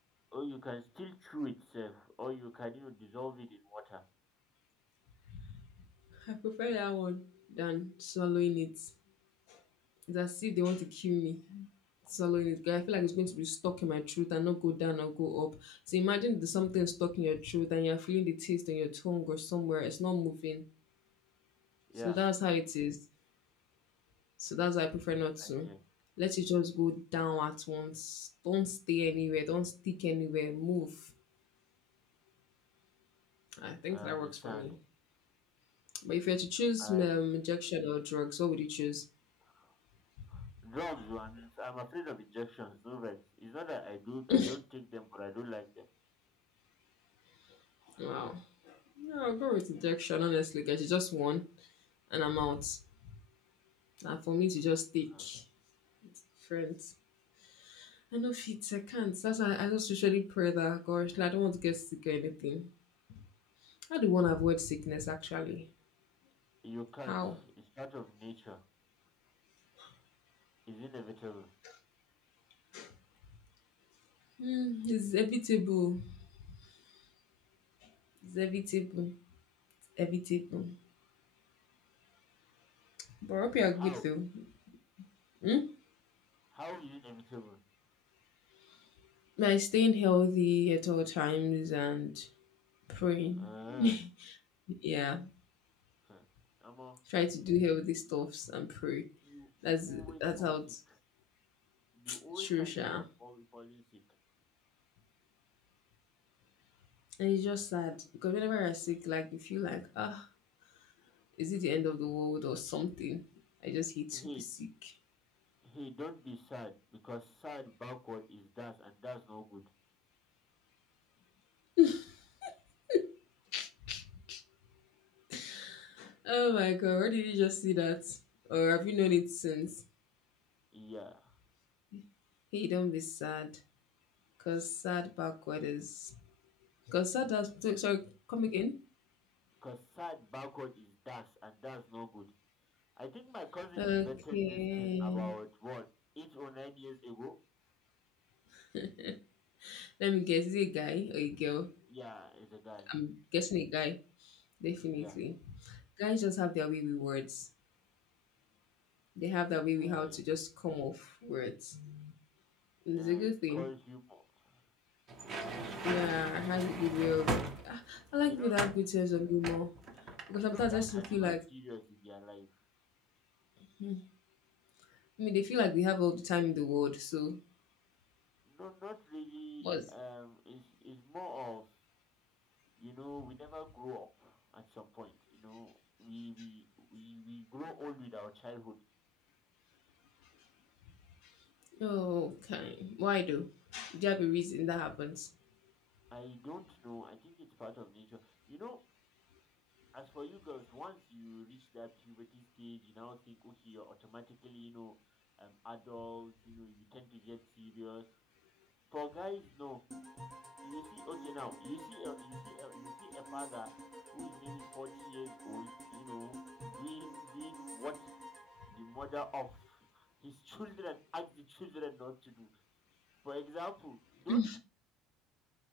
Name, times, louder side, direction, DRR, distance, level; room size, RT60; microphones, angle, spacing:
voice 1, 0.3-4.0 21.9-22.2 25.4-25.8 33.9-34.8 36.8-37.1 39.4-39.8 40.3-45.8 55.1-55.2 66.6-68.6 70.7-71.5 83.8-84.0 86.5-87.6 93.4-94.0 96.1-96.3 96.6-97.0 99.2-99.5 99.9-100.5 101.9-104.0 114.1-114.5 115.6-119.6 130.7-131.3 139.6-142.2 143.0-145.8 146.2-147.4 151.9-152.9 154.9-155.1 159.8-160.2 163.0-164.6 168.2-168.5 170.4-172.5 178.5-181.6 182.8-185.7 186.0-186.6 186.9-188.8 196.1-198.8 199.9-204.9 205.4-208.0 208.9-209.8 210.6-213.7 214.1-218.1 218.7-222.5 223.2-224.6, left 2 dB, 20° left, 8 dB, 0.6 m, -47 dB
voice 2, 6.1-8.9 9.5-9.6 10.1-11.7 12.1-20.6 22.0-23.0 24.4-25.7 26.2-31.1 33.6-34.7 36.0-39.0 40.3-40.5 44.3-44.6 48.0-51.7 52.1-52.8 54.0-55.4 56.5-56.9 57.4-62.7 63.6-65.7 67.1-67.4 69.8-69.9 72.7-72.9 74.4-76.0 78.2-79.1 80.0-80.7 83.2-84.3 85.4-85.6 88.6-88.8 89.4-92.3 92.9-94.4 94.8-95.3 97.1-99.0 99.6-100.8 102.1-103.0 107.2-110.3 111.4-113.2 113.6-114.2 114.8-115.0 121.8-122.5 122.9-123.1 123.5-124.4 125.3-128.2 128.5-129.7 131.9-132.0 132.5-133.5 134.4-136.1 136.9-138.0 138.3-138.7 143.8-144.1 144.3-145.3 148.5-149.1 149.6-151.7 152.9-155.3 155.6-157.5 159.2-162.1 162.9-163.7 165.8-167.4 167.6-169.7 170.3-171.4 173.8-174.0 175.2-177.4 179.6-179.8 191.8-193.5 193.7-195.3 224.3-224.6, left 8 dB, 70° left, 7 dB, 0.3 m, -33 dB
sound 1, 165.1-168.0 168.5-168.8 169.4-170.6 170.9-171.2, right 2 dB, 45° right, 0.8 m, -38 dB
sound 2, 209.9-219.6, equal, 15° right, 0.9 m, -51 dB
3.3 x 2.6 x 3.1 m, 0.31 s
hypercardioid pair, 70°, 0 cm